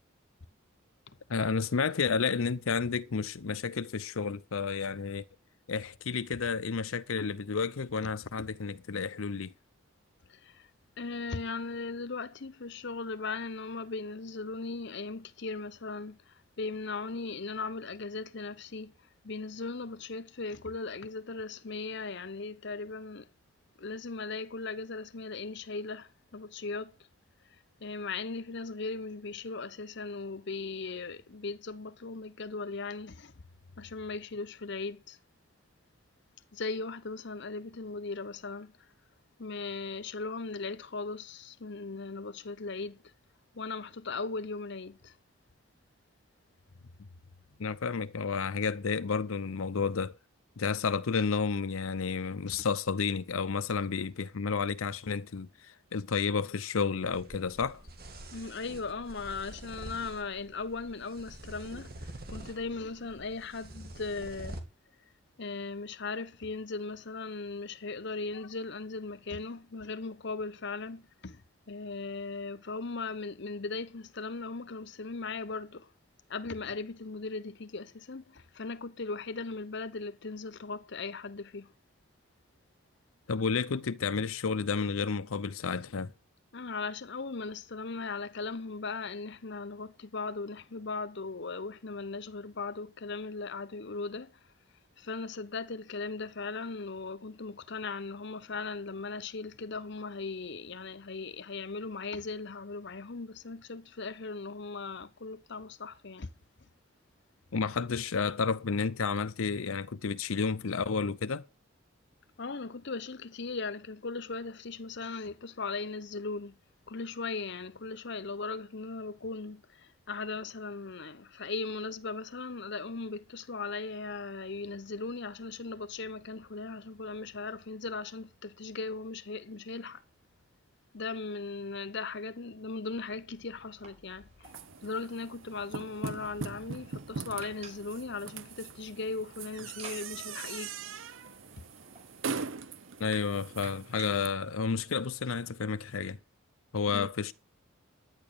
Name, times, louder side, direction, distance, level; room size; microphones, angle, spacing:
voice 1, 1.3-5.2 5.7-9.5 47.6-50.1 50.6-57.8 83.3-86.1 107.5-111.5 143.0-146.2 146.7-147.3, left 5 dB, 85° left, 0.6 m, -31 dB
voice 2, 10.3-10.6 11.0-18.9 19.2-23.3 23.8-26.9 27.8-33.3 33.8-35.2 36.5-38.7 39.4-43.0 43.5-45.1 52.5-52.6 58.3-64.6 65.4-71.4 71.7-75.9 76.3-81.7 86.5-94.4 95.0-106.3 112.4-116.6 116.9-130.0 130.9-134.3 134.8-140.7 142.3-142.5 146.9-147.1, left 4 dB, 55° left, 0.9 m, -38 dB
sound 1, 57.1-64.6, right 1 dB, 50° right, 2.5 m, -46 dB
sound 2, 133.8-145.6, right 3 dB, 30° right, 4.8 m, -54 dB
sound 3, 134.4-144.3, right 5 dB, 70° right, 0.8 m, -41 dB
11.0 x 9.8 x 6.7 m
head